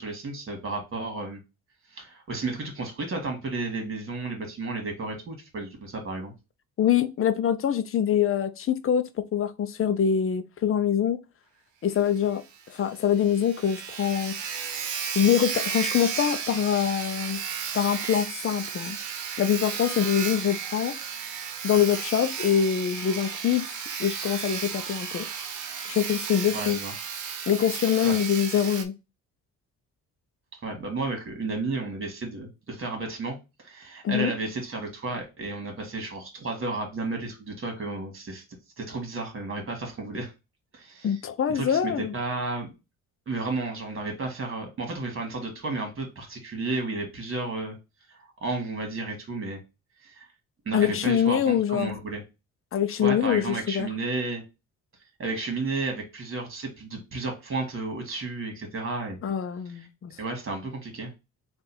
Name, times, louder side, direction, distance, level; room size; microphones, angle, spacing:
voice 1, 0.0-1.4 1.9-6.3 26.5-26.9 28.0-28.2 30.6-38.4 38.8-40.3 40.7-41.2 41.5-42.7 43.3-47.8 48.1-49.6 50.0-50.3 50.7-52.2 53.0-54.4 55.2-59.2 60.2-61.1, right 3 dB, 45° right, 1.9 m, -32 dB
voice 2, 6.8-11.2 11.8-14.4 15.1-17.4 17.7-19.0 19.4-21.0 21.6-23.7 24.0-25.3 25.9-26.8 27.5-29.0 34.0-34.3 41.0-42.1 50.7-51.9 52.7-53.9 59.2-60.1, left 9 dB, 45° left, 0.6 m, -24 dB
Sawing, 12.0-12.1 12.4-12.5 12.9-13.0 13.1-28.8, right 7 dB, 75° right, 0.9 m, -34 dB
3.8 x 2.6 x 4.3 m
cardioid pair, 90°, 30 cm